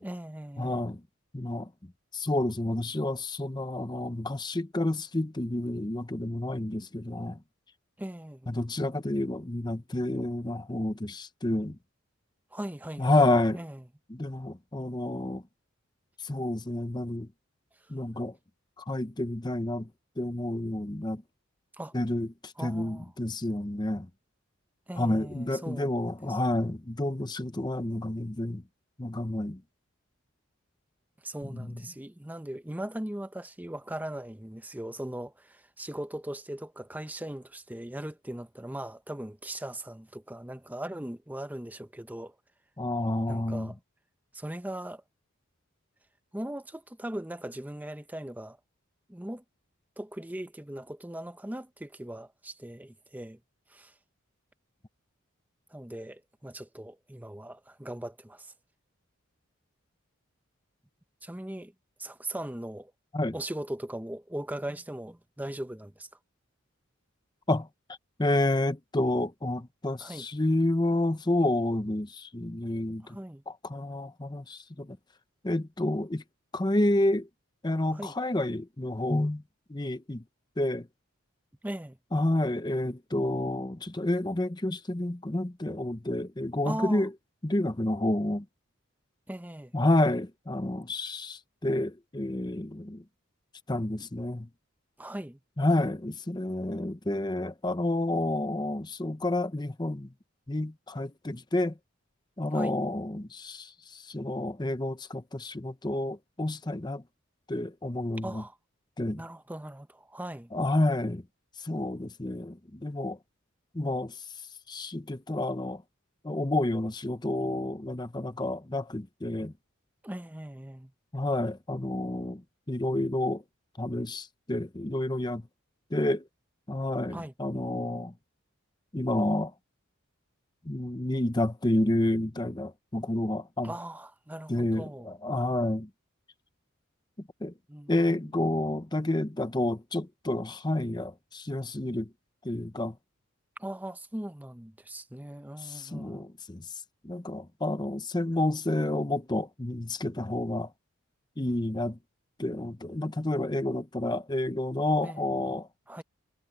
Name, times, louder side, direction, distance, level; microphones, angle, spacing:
voice 1, 0.0-0.9 8.0-8.5 12.5-13.3 13.5-13.8 17.8-17.9 21.8-21.9 22.6-23.1 24.9-25.9 26.3-26.4 31.2-42.4 43.3-43.7 44.3-45.0 46.3-48.6 49.1-49.4 50.0-53.4 53.7-53.9 55.7-58.5 61.2-61.7 62.0-62.9 63.3-66.1 70.0-70.3 73.0-73.4 77.9-78.1 81.6-82.0 86.6-87.1 89.3-89.7 95.0-95.4 102.5-102.7 108.2-108.6 109.2-110.5 120.0-120.9 127.1-127.3 133.6-135.1 137.7-138.1 143.6-146.2 155.0-155.2 155.9-156.0, right 1 dB, 10° right, 0.7 m, -39 dB
voice 2, 0.6-1.0 1.3-1.7 2.1-7.4 8.5-11.8 13.0-13.6 14.1-15.4 16.2-17.3 17.9-18.4 18.8-19.9 20.2-21.2 21.9-24.1 25.0-28.6 29.0-29.6 31.5-31.8 42.8-43.7 63.1-63.4 67.5-67.7 68.2-73.2 73.5-75.0 75.4-76.2 76.5-77.3 77.6-79.4 79.7-80.2 80.6-80.9 82.1-87.1 87.4-88.5 89.7-93.0 93.7-94.5 95.6-100.1 100.5-101.8 102.4-107.0 107.5-108.4 109.0-109.2 110.5-111.2 111.6-113.2 113.7-114.3 114.7-115.8 116.2-119.5 121.1-123.4 123.8-125.5 125.9-126.3 126.7-128.1 128.9-129.5 130.6-133.7 134.5-135.9 137.2-137.5 137.9-142.1 142.4-143.0 145.6-146.7 147.0-150.7 151.4-152.0 152.4-155.7, left 1 dB, 20° left, 0.8 m, -29 dB
head